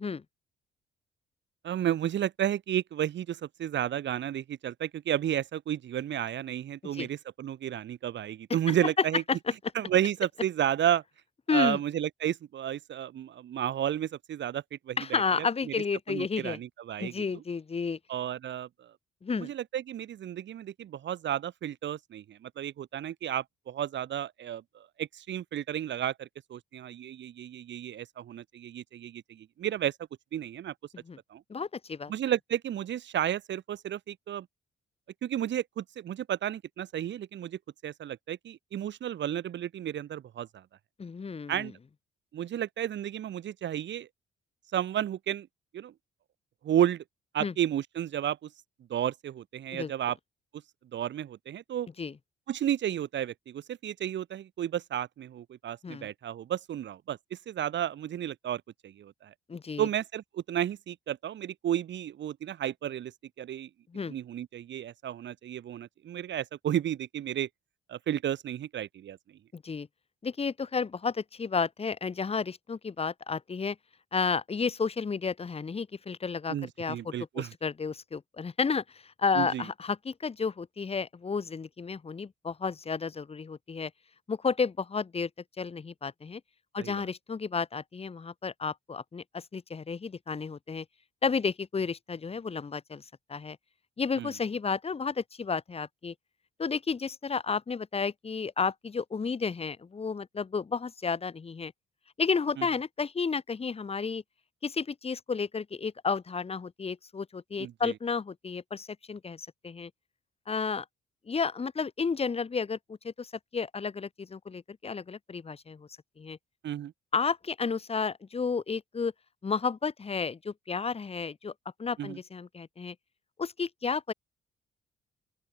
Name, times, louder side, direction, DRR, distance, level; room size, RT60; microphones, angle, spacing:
voice 1, 1.6-9.2 9.7-11.0 11.5-15.5 16.1-17.4 18.1-18.9 19.4-30.0 30.3-30.7 31.3-31.4 32.1-34.5 35.2-40.6 41.5-41.8 42.3-44.1 44.7-45.5 45.7-45.9 46.6-47.0 47.3-48.5 48.9-50.2 50.9-51.9 52.5-59.3 59.8-63.1 63.4-63.7 64.1-67.5 67.9-69.2 76.5-77.5 79.3-79.7 86.8-87.0 94.2-94.3 102.6-102.7 107.6-107.9 116.6-116.9 122.0-122.2, right 10 dB, 65° right, 1.9 m, -32 dB
voice 2, 11.5-11.8 15.0-16.6 17.0-18.0 19.2-19.5 31.1-31.2 31.5-32.1 41.0-41.7 47.4-47.5 49.7-49.9 52.0-52.1 55.8-56.1 59.5-59.9 63.9-64.2 69.5-69.9 70.2-73.8 74.1-83.9 84.3-85.3 85.6-86.4 86.7-90.8 91.2-93.0 93.3-93.6 94.0-96.1 96.6-101.7 102.2-104.2 104.6-109.9 110.5-110.8 111.3-115.9 116.2-116.4 117.1-119.1 119.4-121.5 121.8-122.9 123.4-124.1, left 5 dB, 30° left, 1.5 m, -32 dB
open air
cardioid pair, 90°, 20 cm